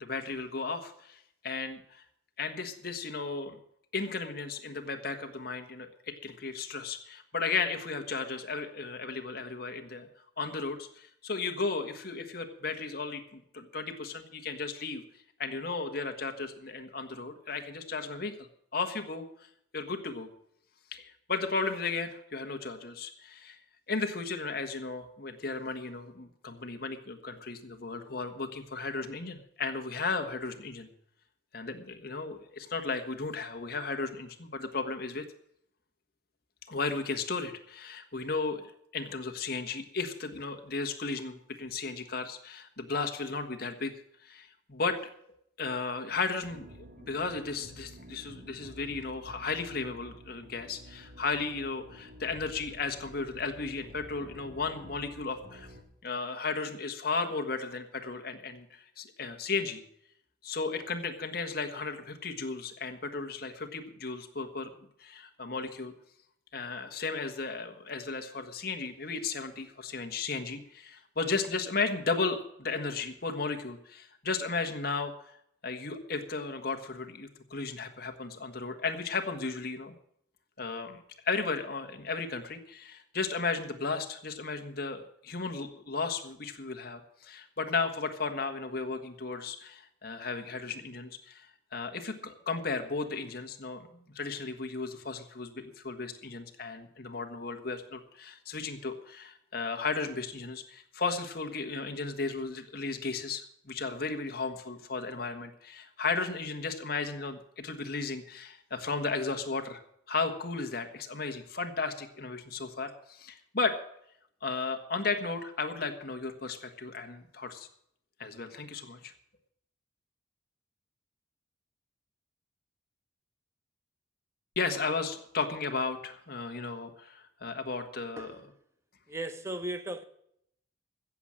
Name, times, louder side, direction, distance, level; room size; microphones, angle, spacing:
voice 1, 0.0-2.0 2.4-3.6 3.9-10.1 10.4-15.0 15.4-18.3 18.7-19.5 19.7-20.3 20.9-23.6 23.9-30.9 31.5-35.2 36.7-43.9 44.2-45.0 45.6-55.7 56.0-59.8 60.4-64.7 65.0-65.9 66.5-75.4 75.6-79.9 80.6-109.8 110.1-113.7 114.4-117.7 118.2-119.1 124.6-128.5, left 4 dB, 55° left, 1.5 m, -35 dB
sound 1, 46.4-55.8, equal, 55° right, 2.2 m, -50 dB
voice 2, 129.1-130.0, right 1 dB, 15° right, 0.9 m, -36 dB
15.5 x 7.3 x 7.5 m
head